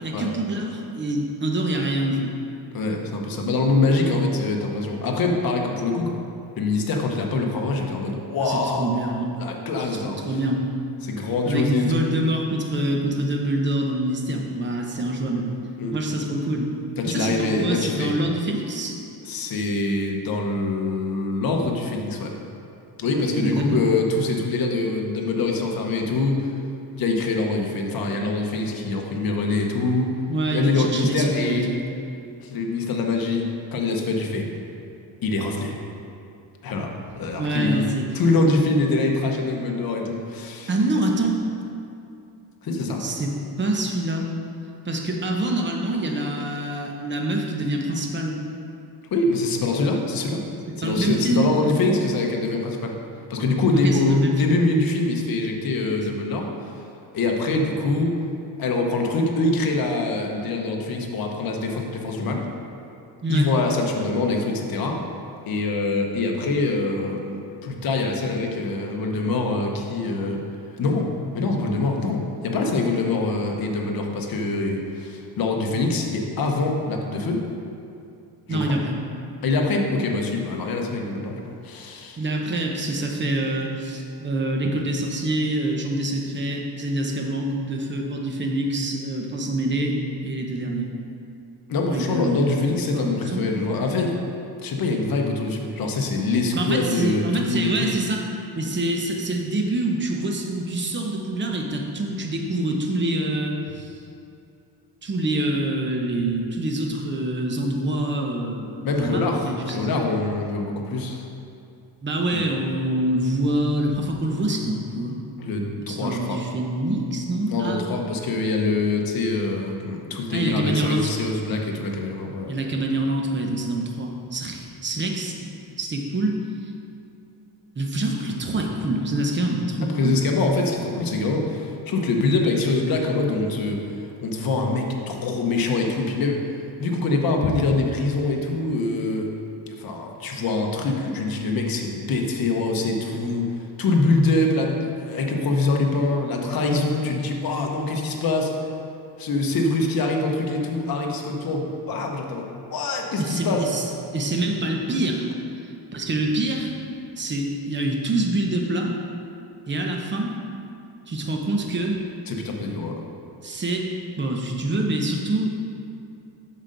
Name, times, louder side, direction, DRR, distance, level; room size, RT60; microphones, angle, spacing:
voice 1, 0.0-2.3 8.4-9.3 9.8-10.6 11.4-15.5 15.9-16.7 17.0-19.0 23.0-23.9 30.3-31.8 37.4-38.1 40.7-41.4 43.0-43.3 43.6-44.3 44.8-48.4 50.7-51.7 53.8-54.3 63.2-63.5 78.5-79.0 82.2-90.0 90.2-90.9 91.9-92.4 92.9-93.5 96.5-98.2 98.5-103.9 105.0-109.8 112.0-115.2 115.8-117.8 120.3-121.1 122.5-125.3 125.8-126.7 127.8-130.2 153.2-153.8 154.1-155.3 155.6-156.7 157.2-158.9 159.7-160.3 161.1-162.0 163.4-163.9 164.2-165.5, right 1 dB, 25° right, 1 dB, 0.8 m, -25 dB
voice 2, 2.7-6.1 6.6-8.9 9.4-10.2 11.0-12.2 15.8-16.0 17.0-18.1 19.2-22.3 23.0-26.5 27.0-30.2 30.5-31.7 32.4-34.5 35.2-35.8 36.6-36.9 37.2-37.9 38.1-40.7 42.6-43.0 49.1-50.4 50.8-53.0 53.3-56.5 57.1-58.2 58.6-62.5 63.3-65.0 65.5-70.4 70.8-77.5 78.5-78.8 79.4-82.2 91.7-94.2 94.6-97.9 108.8-111.2 112.3-112.4 115.4-116.4 117.4-122.5 129.9-136.5 136.8-139.3 139.6-148.5 149.2-153.7 162.3-163.0, left 3 dB, 50° left, 2 dB, 1.0 m, -24 dB
8.1 x 6.5 x 3.9 m, 2.6 s
cardioid pair, 150°, 45 cm